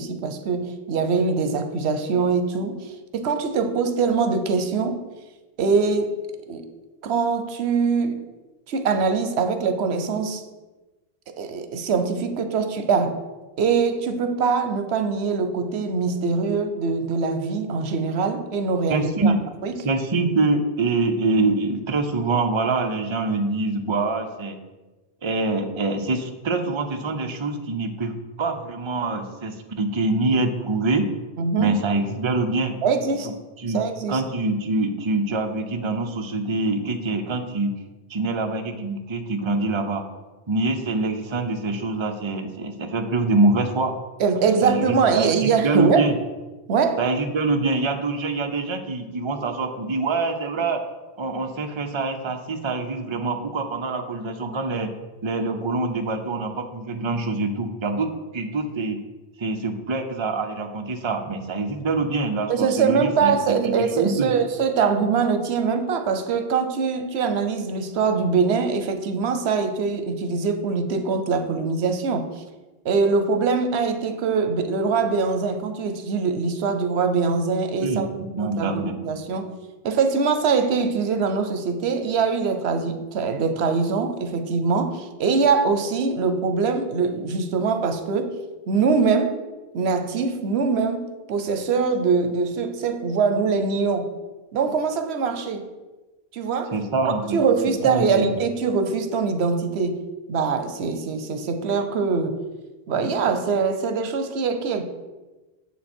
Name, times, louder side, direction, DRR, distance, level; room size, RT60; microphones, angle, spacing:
voice 1, 0.0-5.0 5.6-6.2 6.5-6.7 7.0-8.2 8.7-10.4 11.4-13.2 13.6-19.3 19.6-19.9 31.4-31.8 32.8-33.3 33.7-34.2 44.2-46.1 46.7-47.0 62.5-72.4 72.8-78.1 78.4-78.7 79.0-79.6 79.8-88.4 88.7-89.4 89.7-94.2 94.5-95.7 96.3-96.8 97.2-100.0 100.3-102.4 102.9-104.8, right 5 dB, 85° right, 8 dB, 1.0 m, -23 dB
voice 2, 18.9-19.4 19.8-24.6 25.2-31.1 31.6-32.8 33.6-33.8 34.1-37.7 38.1-40.1 40.5-44.0 44.6-46.1 47.0-50.8 51.2-54.9 55.2-59.0 59.4-63.3 63.6-64.3 77.8-79.1 96.7-97.4 97.8-98.3, right 3 dB, 30° right, 5 dB, 0.7 m, -25 dB
7.2 x 7.0 x 4.4 m, 1.2 s
omnidirectional pair, 1.1 m